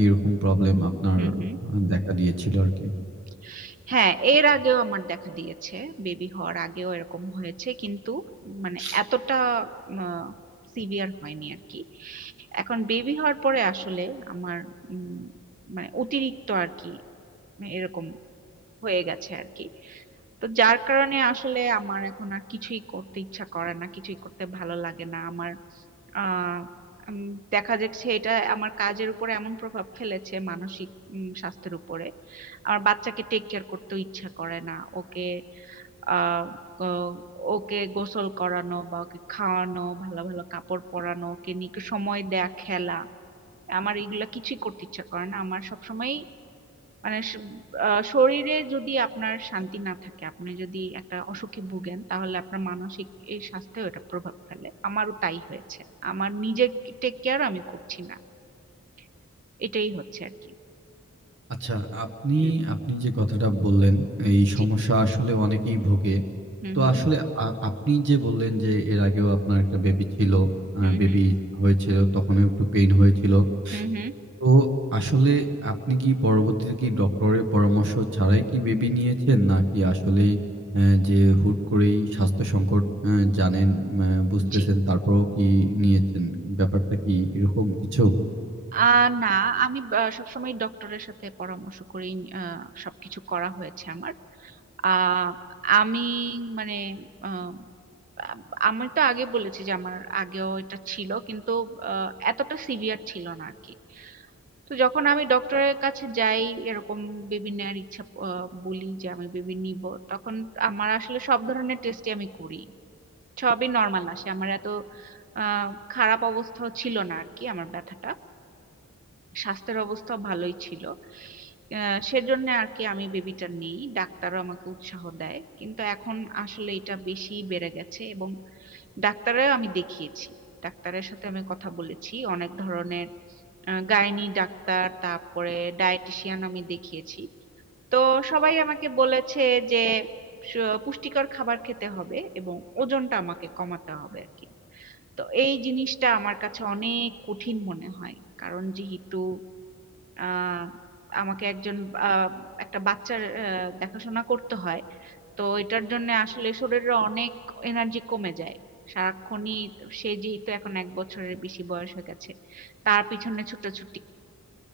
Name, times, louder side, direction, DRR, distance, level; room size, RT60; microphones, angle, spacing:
voice 1, 0.0-1.3 1.6-2.9 8.8-9.0 61.6-66.2 66.7-70.5 70.7-73.8 74.4-80.4 80.7-88.1, right 1 dB, 55° right, 8 dB, 1.1 m, -21 dB
voice 2, 1.2-1.6 3.4-10.3 10.8-15.3 15.7-17.0 17.6-18.1 18.8-20.0 20.4-25.6 26.1-26.7 27.1-33.6 33.9-43.1 43.7-46.2 47.0-53.0 53.3-54.2 54.5-58.2 59.6-60.5 62.4-62.5 64.4-64.7 66.6-67.0 70.8-71.2 73.7-74.1 84.4-84.7 88.7-94.1 94.4-94.5 94.8-95.4 95.6-97.6 98.2-103.5 103.9-104.2 104.7-112.6 113.4-118.2 119.3-128.4 128.6-130.3 130.6-133.1 133.7-137.3 137.9-140.1 140.4-144.3 144.7-149.4 150.2-150.7 151.1-158.5 158.9-162.2 162.5-164.0, right 5 dB, 35° right, 15 dB, 0.4 m, -28 dB
22.5 x 22.0 x 5.4 m, 2.7 s
head